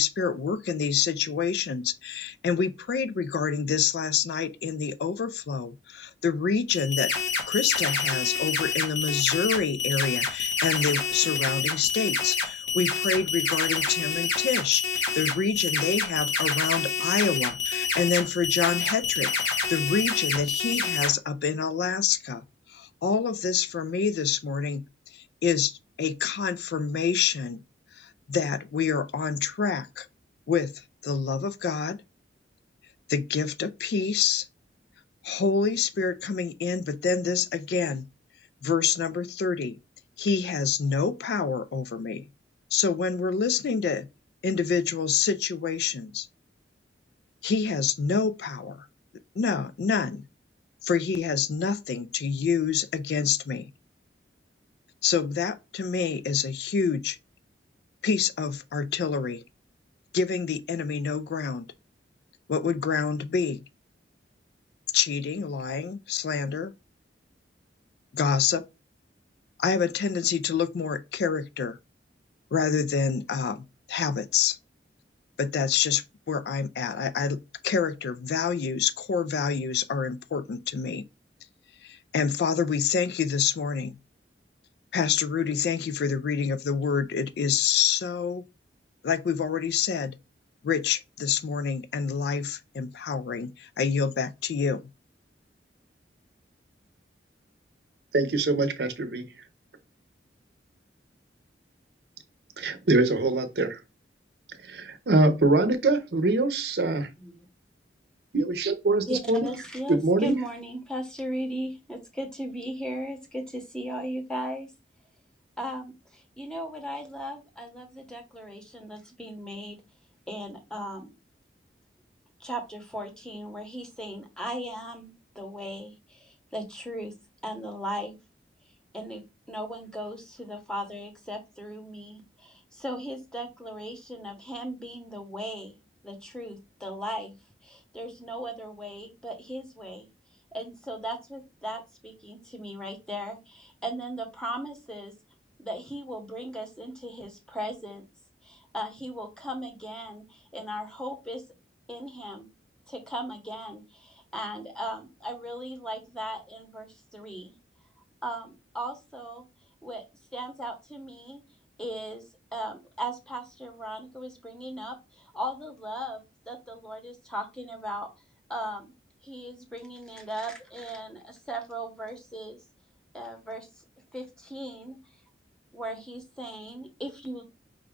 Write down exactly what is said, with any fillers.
Spirit work in these situations. And we prayed regarding this last night in the overflow, the region that Krista has over in the Missouri area and the surrounding states. We prayed regarding Tim and Tish, the region they have around Iowa, and then for John Hetrick, the region that he has up in Alaska. All of this for me this morning is a confirmation that we are on track with the love of God, the gift of peace, Holy Spirit coming in, but then this again, verse number thirty, he has no power over me. So when we're listening to individual situations, he has no power, no, none, for he has nothing to use against me. So that to me is a huge piece of artillery, giving the enemy no ground. What would ground be? Cheating, lying, slander, gossip. I have a tendency to look more at character rather than um, habits, but that's just where I'm at. I, I character, values, core values are important to me. And Father, we thank you this morning. Pastor Rudy, thank you for the reading of the word. It is so, like we've already said, rich this morning and life empowering. I yield back to you. Thank you so much, Pastor V. There is a whole lot there. Uh, Veronica Rios, uh, you have a share for us this yes, morning? Yes. Good morning. Good morning, Pastor Rudy. It's good to be here. It's good to see all you guys. Um, you know what I love? I love the declaration that's being made in um, chapter fourteen, where he's saying, I am the way, the truth, and the life, and no one goes to the Father except through me. So his declaration of him being the way, the truth, the life, there's no other way but his way. And so that's what that's speaking to me right there. And then the promises that he will bring us into his presence. Uh, he will come again, and our hope is in him to come again. And um, I really like that in verse three. Um, also, what stands out to me is, um, as Pastor Veronica was bringing up, all the love that the Lord is talking about. Um, he is bringing it up in several verses. Uh, verse fifteen, where he's saying, if you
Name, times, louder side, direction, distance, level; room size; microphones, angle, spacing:
voice 1, 0.0-7.1 7.4-22.4 22.7-24.8 25.1-27.6 28.0-30.1 30.5-32.0 33.1-34.5 35.2-38.1 38.6-39.8 40.2-42.2 42.7-44.1 44.4-46.3 47.4-48.9 49.4-50.2 50.8-53.7 55.0-57.2 58.0-59.4 60.1-61.7 62.5-63.6 64.9-66.7 68.1-68.6 69.6-71.8 72.5-74.6 75.4-81.1 81.8-84.0 84.9-88.4 89.0-90.2 90.6-94.8, left 6 dB, 65° left, 0.3 m, -27 dB
sound 1, 6.7-21.1, left 5 dB, 85° left, 0.9 m, -28 dB
voice 2, 98.1-99.2 102.6-103.8 104.6-107.1 108.3-109.5 109.9-110.3, right 2 dB, 65° right, 0.6 m, -24 dB
voice 3, 109.1-114.7 115.6-119.8 120.3-121.1 122.4-127.1 127.4-128.2 128.9-135.8 136.0-137.3 137.6-140.1 140.5-145.1 145.6-148.1 148.4-151.4 151.9-152.5 152.9-157.5 158.2-159.5 159.8-160.0 160.3-161.4 161.8-162.2 162.5-168.1 168.5-168.9 169.2-172.6 173.1-173.7 174.1-175.0 175.7-177.4, equal, 5° left, 0.9 m, -37 dB
5.0 x 2.3 x 3.5 m
head